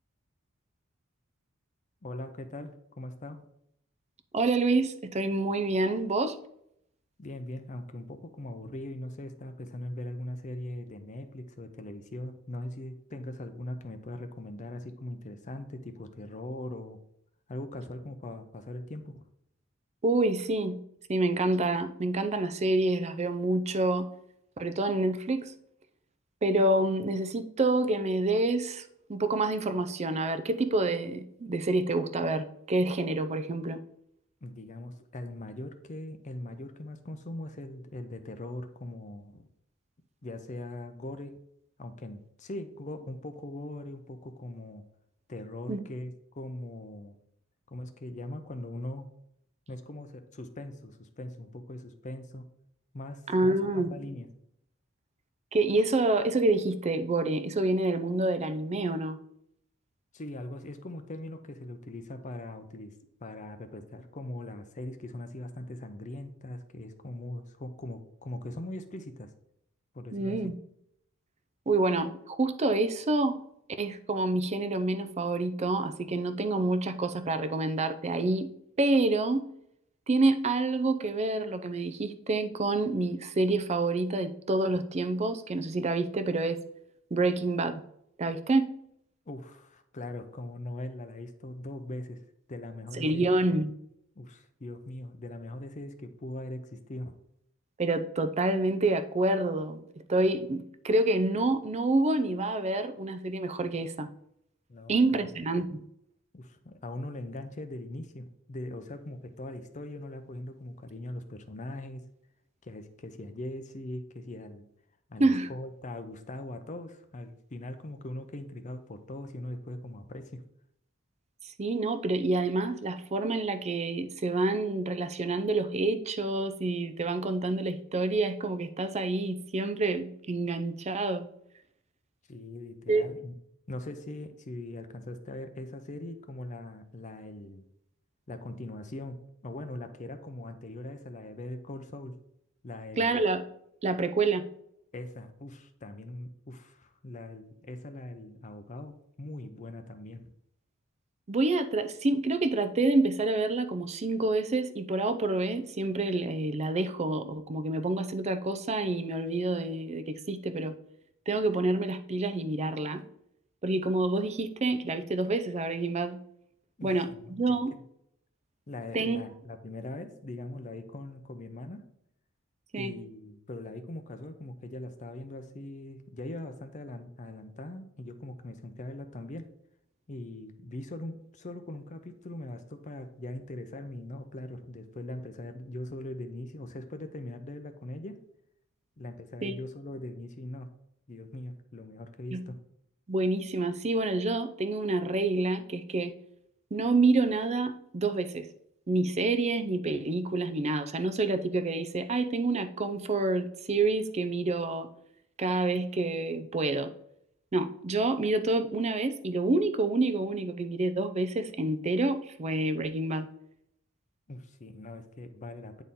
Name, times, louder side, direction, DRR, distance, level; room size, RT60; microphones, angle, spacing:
voice 1, 2.0-3.4 7.2-17.0 17.5-19.2 34.4-39.5 40.2-41.4 41.8-44.8 45.3-47.2 47.7-49.0 49.7-52.5 52.9-54.3 60.1-62.9 63.2-69.3 69.9-70.5 89.3-92.2 92.5-93.6 94.2-97.2 104.7-105.3 106.3-112.0 112.6-114.7 115.1-120.4 132.3-133.3 133.7-137.6 138.3-139.2 139.4-142.1 142.6-143.2 144.9-150.3 166.8-167.8 168.7-171.8 172.8-179.5 180.1-188.2 189.0-190.7 191.1-192.5 214.3-215.8, left 1 dB, 35° left, 8 dB, 0.6 m, -41 dB
voice 2, 4.3-6.4 20.0-20.8 21.1-24.1 24.6-25.5 26.4-33.8 45.7-45.8 53.3-53.9 55.5-59.2 70.1-70.6 71.7-73.4 73.8-78.5 78.8-79.5 80.1-86.6 87.1-87.8 88.2-88.7 92.9-93.7 97.8-104.1 104.9-105.8 115.2-115.5 121.6-131.3 132.9-133.0 143.0-143.4 143.8-144.5 151.3-160.8 161.3-163.0 163.6-166.2 166.8-167.7 168.9-169.2 172.7-173.0 189.4-189.6 192.3-192.4 193.1-196.1 196.7-198.5 198.9-204.9 205.4-206.9 207.5-213.3, right 2 dB, 30° right, 10 dB, 0.5 m, -28 dB
9.0 x 4.2 x 3.6 m, 0.73 s
head